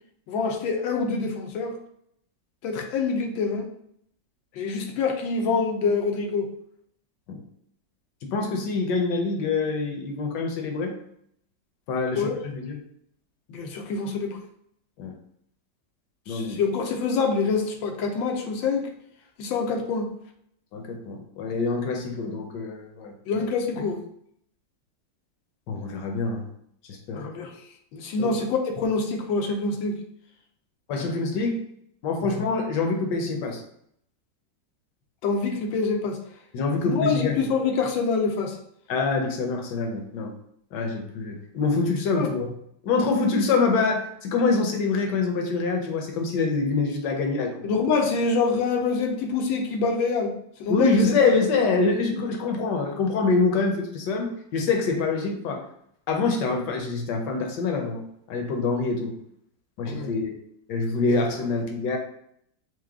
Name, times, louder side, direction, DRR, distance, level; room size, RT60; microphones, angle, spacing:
voice 1, 0.3-1.8 2.6-3.7 4.5-6.5 12.2-12.4 13.5-14.4 16.3-18.9 19.4-20.1 23.3-24.1 27.1-27.5 27.9-30.0 32.2-32.4 35.2-36.2 36.8-38.6 42.1-42.3 47.6-51.3 59.8-60.1 61.1-61.3, left 4 dB, 85° left, 3 dB, 1.4 m, -26 dB
voice 2, 8.3-10.9 11.9-12.8 15.0-15.1 16.3-16.6 20.7-23.1 25.7-26.4 26.9-27.2 28.2-28.3 30.9-31.6 32.0-33.6 36.5-37.3 38.9-40.3 40.7-42.5 42.8-47.7 50.7-55.6 56.1-59.1 59.8-60.3 60.7-62.0, left 4 dB, 70° left, 3 dB, 1.3 m, -25 dB
4.7 x 2.1 x 3.5 m, 0.69 s
omnidirectional pair, 2.0 m